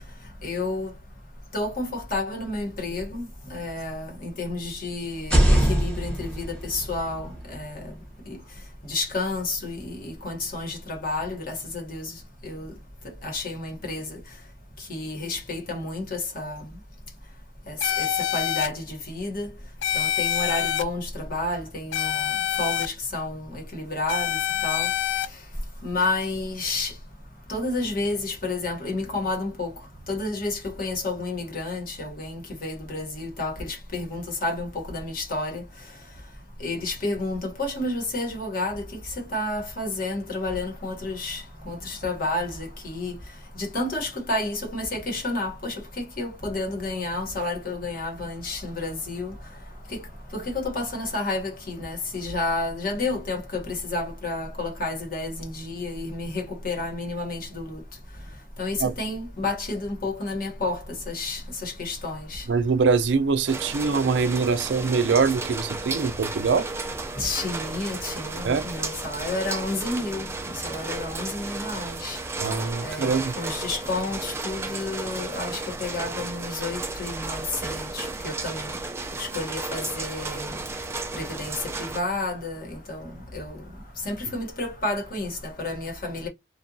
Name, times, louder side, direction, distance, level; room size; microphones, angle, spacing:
voice 1, 0.4-0.9 1.5-3.2 3.5-7.9 8.3-8.4 8.9-12.1 12.4-12.7 13.2-14.2 14.9-16.6 17.7-19.5 19.9-22.3 22.6-24.9 25.8-26.9 27.5-29.7 30.1-35.6 36.6-43.2 43.5-49.3 49.9-50.0 50.3-57.8 58.6-62.5 67.2-72.2 72.8-78.8 79.2-80.6 81.1-83.6 84.0-86.3, left 2 dB, 50° left, 1.0 m, -30 dB
sound 1, 5.1-9.0, equal, 5° left, 0.7 m, -25 dB
sound 2, 17.8-18.7 19.8-20.8 21.9-22.9 24.1-25.3, left 11 dB, 80° left, 0.4 m, -26 dB
voice 2, 62.5-66.7 68.4-68.7 72.4-73.3, right 5 dB, 80° right, 0.4 m, -23 dB
sound 3, 63.5-82.0, right 3 dB, 15° right, 0.3 m, -33 dB
2.7 x 2.2 x 2.6 m
head